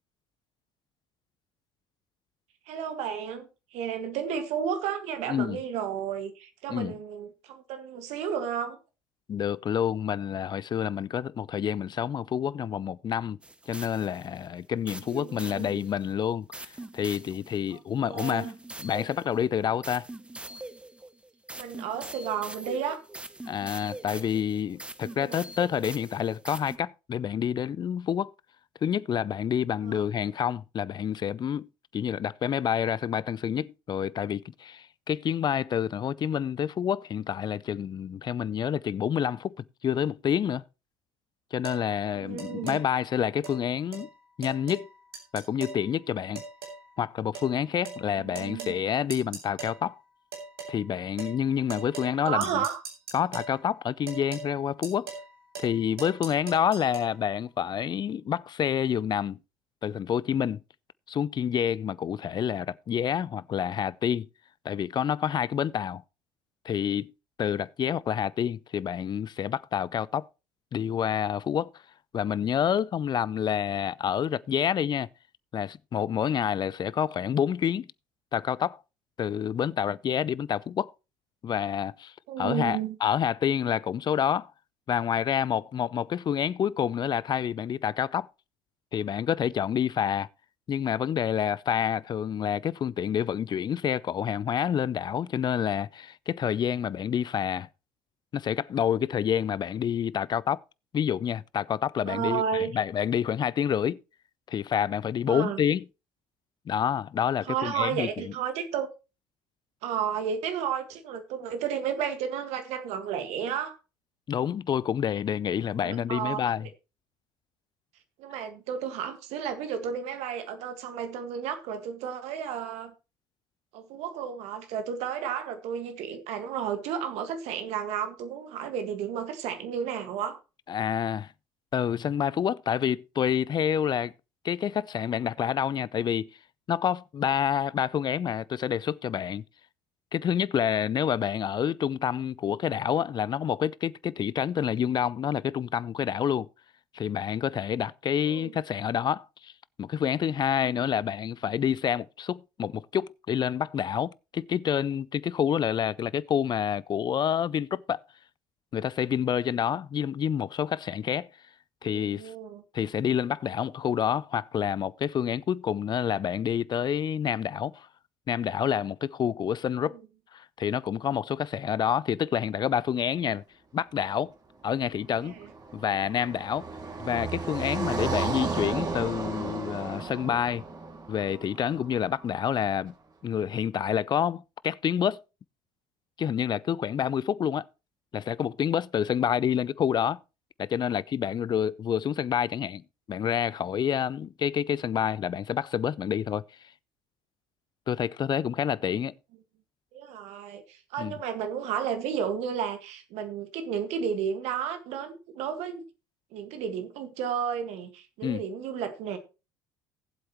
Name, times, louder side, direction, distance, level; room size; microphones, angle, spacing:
voice 1, 2.7-8.8 15.1-15.8 17.7-18.5 21.5-23.0 25.2-25.4 29.9-30.0 42.2-42.8 48.2-48.7 52.2-52.8 82.3-83.0 102.1-102.7 105.3-105.6 107.5-108.9 109.8-113.8 115.7-116.4 118.2-122.9 123.7-130.4 148.3-148.5 161.9-162.6 175.2-175.5 199.9-205.8 206.3-209.2, right 8 dB, 65° right, 1.8 m, -32 dB
voice 2, 5.3-5.6 6.7-7.0 9.3-13.4 13.7-18.5 18.8-20.1 23.5-28.3 28.8-31.7 31.9-40.6 41.5-44.1 44.4-44.9 45.3-46.4 47.0-49.9 50.7-52.6 53.1-55.1 55.6-59.4 59.8-60.6 61.1-64.3 64.6-66.0 66.6-67.1 67.4-70.3 70.7-71.7 72.1-75.1 75.5-77.9 78.3-78.8 79.2-80.9 81.4-84.5 84.9-88.3 88.9-90.3 90.7-97.7 98.3-100.6 100.9-104.0 104.5-105.8 106.7-108.3 114.3-116.7 130.7-131.3 131.7-134.1 134.4-136.3 136.7-139.4 140.1-146.5 146.9-149.5 149.8-158.0 158.7-161.3 161.8-162.3 162.7-167.9 168.3-170.0 170.3-173.4 173.7-174.3 174.6-175.4 175.7-176.7 177.0-180.6 181.1-182.9 183.2-185.2 186.2-187.6 188.1-190.2 190.6-192.8 193.1-196.4 197.9-199.1 201.0-201.2 208.2-208.4, left 9 dB, 35° left, 0.5 m, -28 dB
sound 1, 13.4-14.4 14.9-16.0 16.5-17.7 18.2-26.8, right 2 dB, 10° right, 0.8 m, -43 dB
sound 2, 41.6-41.8 42.4-42.8 43.4-43.6 43.9-44.1 44.4-44.9 45.1-45.8 46.4-46.8 47.3-47.5 47.9-48.0 48.4-48.8 49.1-49.8 50.3-50.8 51.2-51.4 51.7-52.2 52.4-53.5 54.1-54.5 54.8-55.3 55.5-55.7 56.0-57.1, right 4 dB, 85° right, 3.1 m, -39 dB
Car passing by, 175.0-182.2, right 4 dB, 30° right, 2.4 m, -34 dB
18.5 x 7.8 x 3.0 m
hypercardioid pair, 60°, 12 cm